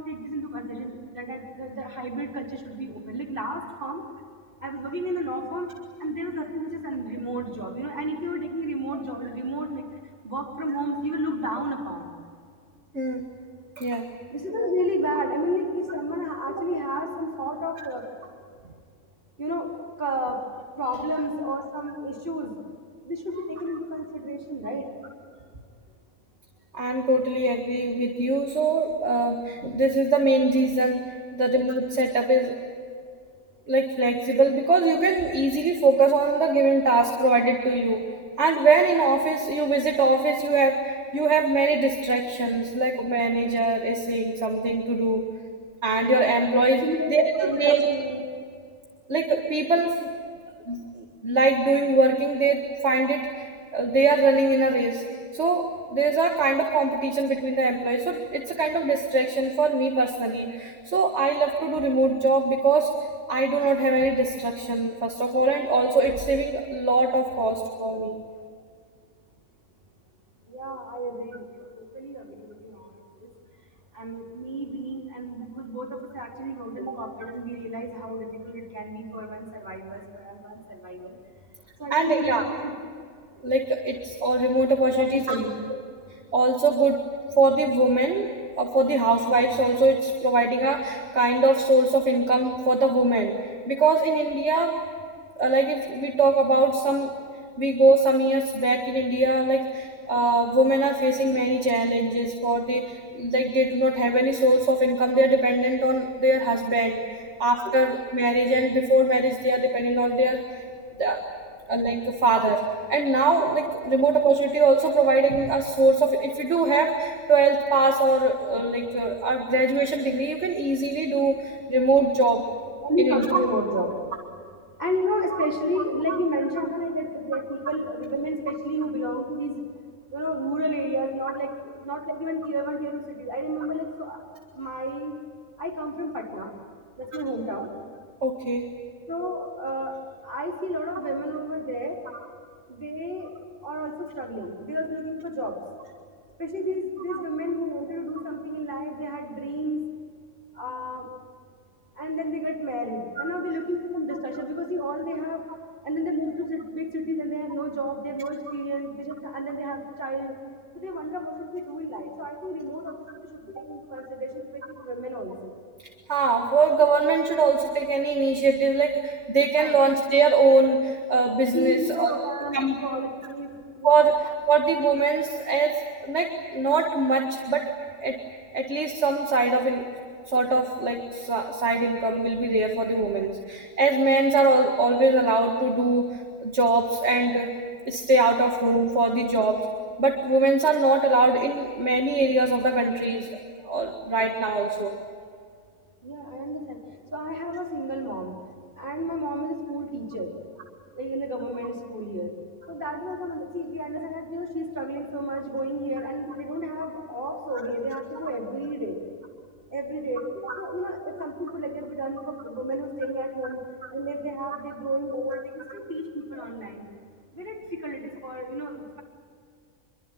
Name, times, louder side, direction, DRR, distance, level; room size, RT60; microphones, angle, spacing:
voice 1, 0.0-4.0 4.6-5.7 6.0-9.8 10.2-12.1 14.3-18.1 19.4-19.7 20.0-20.4 20.8-22.6 23.0-24.9 46.8-47.1 47.4-48.3 70.5-73.3 73.9-81.2 81.8-82.7 84.9-85.5 122.8-123.9 124.8-129.6 130.1-131.5 131.8-134.2 134.5-135.1 135.6-136.5 137.0-137.7 139.1-142.0 142.7-143.3 143.6-145.6 146.4-149.8 150.6-151.1 152.0-155.4 155.8-160.3 160.7-165.5 169.5-169.7 171.5-174.1 196.0-196.8 197.1-198.4 198.8-200.3 200.9-202.3 202.7-209.0 209.7-213.6 213.9-216.8 217.3-219.0, equal, 40° right, -1 dB, 4.5 m, -31 dB
voice 2, 13.8-14.1 26.7-31.0 31.3-32.5 33.7-38.0 38.4-45.2 45.8-46.8 47.1-47.8 49.1-50.1 50.7-55.0 55.3-62.9 63.3-68.2 81.9-82.5 83.4-85.2 86.3-87.0 87.4-88.3 88.6-93.3 93.7-94.7 95.4-97.1 97.6-110.6 111.0-111.2 111.7-112.6 112.9-122.4 123.0-123.3 125.3-125.5 126.1-126.2 138.2-138.6 147.1-147.2 166.1-172.1 172.5-172.7 173.8-174.1 174.5-177.6 178.0-178.2 178.5-179.8 180.3-186.1 186.4-187.5 187.9-189.6 190.0-193.3 193.6-194.9, right 2 dB, 55° right, 3 dB, 2.2 m, -22 dB
25.5 x 24.0 x 9.1 m, 2.1 s
omnidirectional pair, 1.4 m